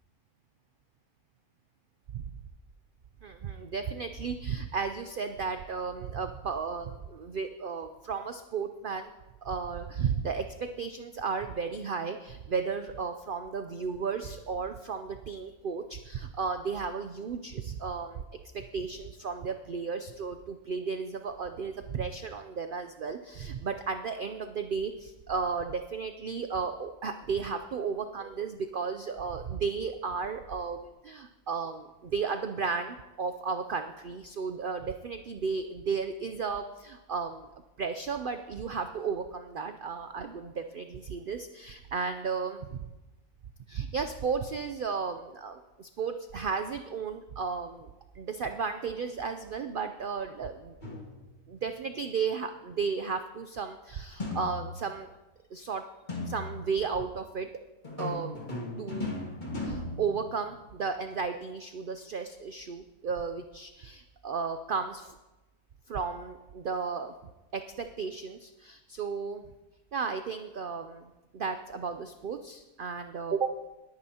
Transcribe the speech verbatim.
Mhm. Definitely, as you said that um, uh, p- uh, wi- uh, from a sportman, uh, the expectations are very high, whether uh, from the viewers or from the team coach. Uh, they have a huge um, expectations from their players to, to play. There is a uh, there is a pressure on them as well. But at the end of the day, uh, definitely uh, they have to overcome this because uh, they are. Um, um, they are the brand of our country, so uh, definitely they there is a um, pressure, but you have to overcome that. uh, I would definitely see this. And um, yeah, sports is um, uh, sports has its own um, disadvantages as well, but uh, definitely they have they have to some um, some sort some way out of it, um, to overcome the anxiety issue, the stress issue, uh, which uh, comes from the expectations. So, yeah, I think um, that's about the sports. And uh,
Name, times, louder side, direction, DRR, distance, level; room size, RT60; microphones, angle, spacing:
voice 1, 3.2-9.1 9.4-18.2 18.5-37.5 37.8-42.9 43.7-47.9 48.1-50.7 51.5-55.1 55.5-55.8 56.3-57.5 58.0-58.4 58.8-59.1 59.6-65.1 65.9-67.1 67.5-69.4 69.9-73.5, right 5 dB, 80° right, 7 dB, 0.4 m, -34 dB
sound 1, 50.8-51.5 54.2-55.0 56.1-56.8 57.8-60.8, left 2 dB, 30° left, 1.8 m, -37 dB
20.0 x 8.8 x 2.8 m, 1.0 s
omnidirectional pair, 1.6 m